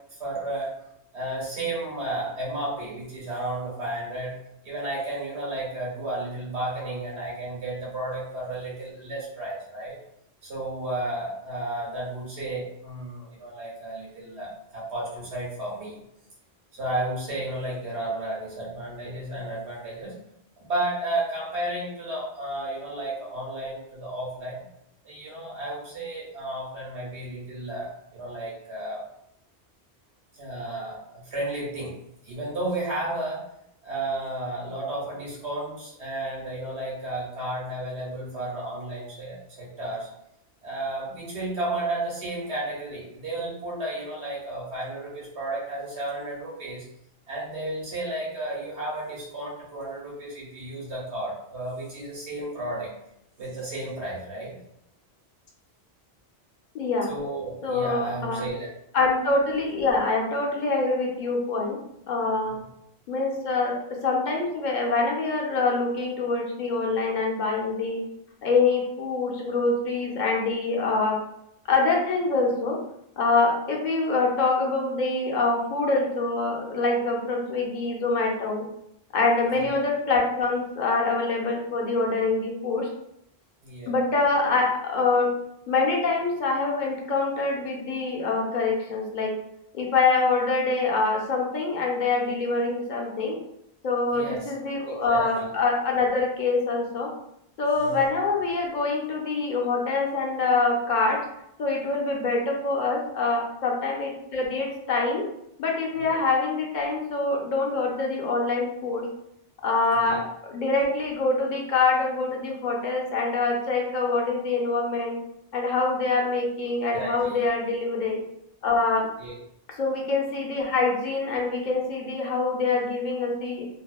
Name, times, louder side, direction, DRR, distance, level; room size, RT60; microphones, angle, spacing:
voice 1, 0.2-0.7 1.1-4.4 4.6-10.0 10.4-16.0 16.7-20.1 20.6-24.6 25.0-29.0 30.4-32.0 32.2-33.4 33.8-40.1 40.6-46.8 47.3-52.9 53.4-54.6 57.1-58.7 62.5-62.6 79.6-79.7 83.6-83.9 94.1-94.4 94.8-95.5 97.8-98.1 105.9-106.2 110.0-110.2 116.9-117.4 119.2-119.3, right 1 dB, 85° right, -5 dB, 1.2 m, -33 dB
voice 2, 56.7-57.1 57.6-58.4 58.9-61.8 62.1-62.5 63.1-63.7 64.0-68.0 68.4-71.1 71.7-72.8 73.2-78.6 79.1-82.9 83.9-85.3 85.7-89.3 89.7-93.4 93.8-97.1 97.6-101.2 101.6-105.2 105.6-109.0 109.6-110.2 110.5-115.2 115.5-118.2 118.6-119.1 119.8-123.7, left 3 dB, 55° left, -1 dB, 0.6 m, -25 dB
2.7 x 2.1 x 2.2 m, 0.77 s
omnidirectional pair, 1.1 m